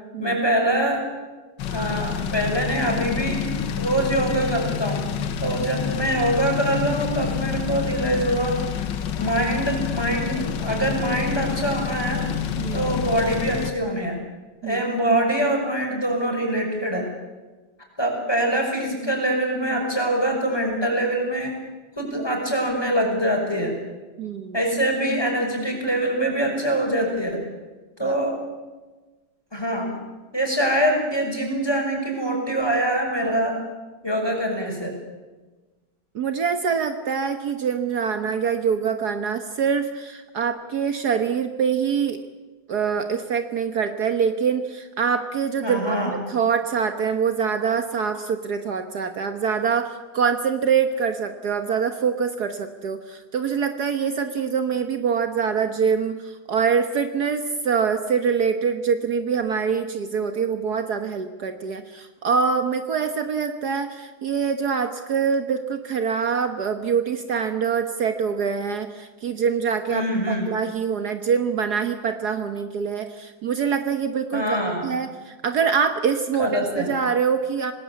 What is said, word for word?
मैं पहले पहले नहीं अभी भी रोज़ योगा करता हूँ। तो जब मैं योगा कर रहा हूँ तब मेरे को रियलाइज हुआ माइंड माइंड अगर माइंड अच्छा होना है तो बॉडी भी अच्छी होनी है। बॉडी और माइंड दोनों रिलेटेड है। तब पहला फिजिकल लेवल में अच्छा होगा तो मेंटल लेवल में खुद अच्छा होने लग जाती है। ऐसे भी एनर्जेटिक लेवल में भी अच्छा हो जाती है। तो हाँ, ये शायद ये जिम जाने की मोटिव आया है मेरा योगा करने से। मुझे ऐसा लगता है कि जिम जाना या योगा करना सिर्फ आपके शरीर पे ही इफ़ेक्ट नहीं करता है, लेकिन आपके जो दिमाग में थॉट्स आते हैं वो ज़्यादा साफ सुथरे थॉट्स आते हैं। आप ज़्यादा कंसंट्रेट कर सकते हो, आप ज़्यादा फोकस कर सकते हो। तो मुझे लगता है ये सब चीज़ों में भी बहुत ज़्यादा जिम और फिटनेस से रिलेटेड जितनी भी हमारी चीज़ें होती हैं वो बहुत ज़्यादा हेल्प करती हैं। और मेरे को ऐसा भी लगता है ये जो आजकल बिल्कुल ख़राब ब्यूटी स्टैंडर्ड सेट हो गए हैं कि जिम जाके आपको पतला ही होना है, जिम बना ही पतला होने के लिए है, मुझे लगता है ये बिल्कुल गलत है। अगर आप इस मोटिव से जा रहे हो कि आप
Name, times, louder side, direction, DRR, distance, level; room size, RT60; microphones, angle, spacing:
voice 1, 0.2-1.1 1.7-5.0 5.4-8.6 9.2-12.2 12.7-14.2 14.6-17.1 18.0-21.6 22.0-23.7 24.5-27.4 28.0-28.4 29.5-29.9 30.3-33.6 34.0-34.9 45.6-46.1 69.9-70.5 74.3-74.9 76.4-76.9, right 1 dB, 15° left, 1 dB, 6.2 m, -24 dB
sound 1, 1.6-13.7, left 8 dB, 85° left, 1.9 m, -28 dB
voice 2, 12.6-12.9 14.6-14.8 24.2-24.6 28.0-28.1 36.1-42.2 42.7-77.7, right 6 dB, 65° right, 8 dB, 1.7 m, -24 dB
26.5 x 19.0 x 8.4 m, 1.2 s
omnidirectional pair, 1.9 m